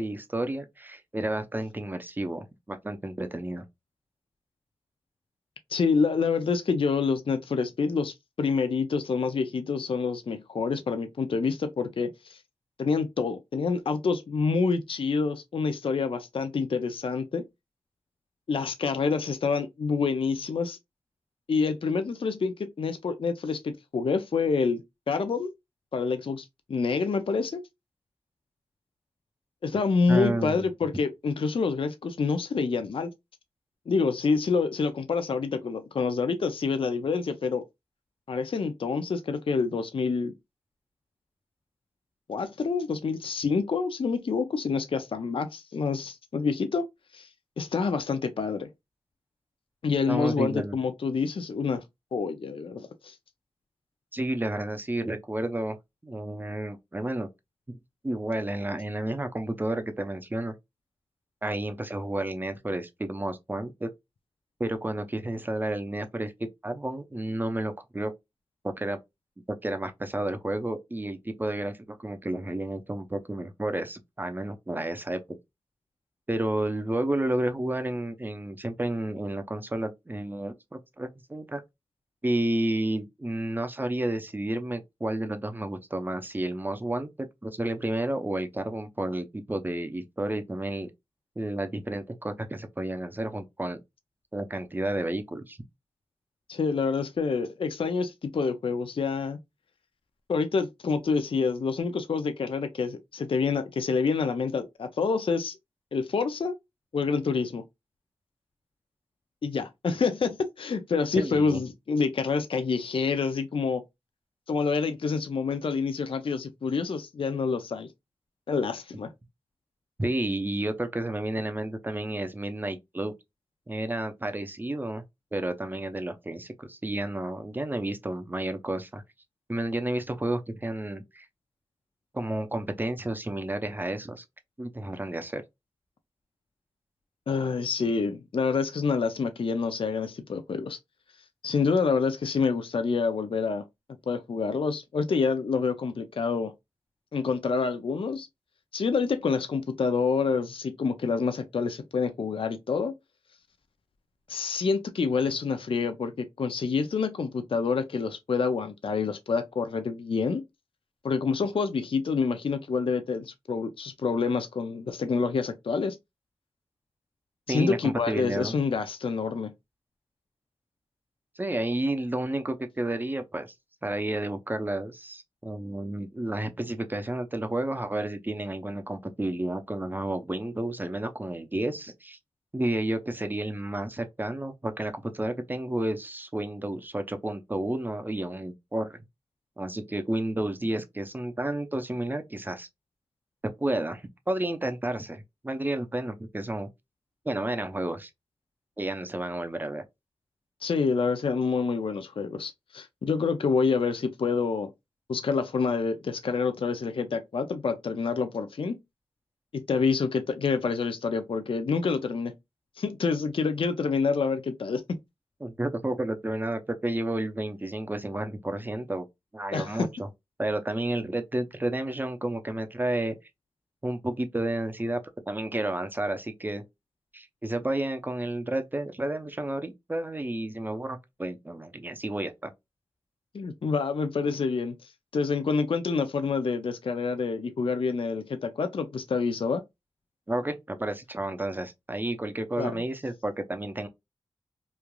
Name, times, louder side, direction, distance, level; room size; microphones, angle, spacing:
voice 1, 0.0-3.6 30.1-30.7 50.1-50.8 54.1-55.8 56.0-57.3 57.7-57.8 58.0-60.6 61.4-63.9 64.6-66.3 66.6-68.1 68.6-69.0 69.5-75.4 76.3-81.6 82.2-87.1 87.4-90.9 91.4-93.8 94.3-95.6 111.2-111.6 120.0-123.1 123.7-125.0 125.3-129.0 129.5-131.3 132.1-134.2 134.6-135.4 155.3-155.4 167.5-168.6 171.4-173.5 173.8-182.2 182.5-189.0 189.6-192.7 193.4-196.7 197.3-198.1 198.8-199.8 215.4-219.0 219.3-220.1 220.4-223.2 223.8-225.0 225.3-226.6 227.1-232.5 240.3-243.9, right 1 dB, 20° right, 0.5 m, -31 dB
voice 2, 5.7-12.4 12.8-17.4 18.5-20.8 21.5-24.8 25.1-25.5 25.9-27.6 29.6-33.1 33.9-37.6 38.3-40.3 42.3-46.8 47.1-47.3 47.6-48.7 49.8-51.8 52.1-53.1 96.5-99.4 100.3-105.6 105.9-106.6 106.9-107.6 109.4-113.8 114.5-117.9 118.5-119.1 137.3-140.8 141.4-143.6 144.1-146.5 147.1-148.3 148.7-152.9 154.3-160.4 161.0-166.0 167.5-169.5 200.6-204.7 205.1-208.8 209.5-212.3 212.8-215.0 219.5-219.9 233.3-234.8 235.1-239.6 242.6-242.8, left 5 dB, 55° left, 0.4 m, -27 dB
3.1 x 2.4 x 2.2 m
wide cardioid pair, 60°, 11 cm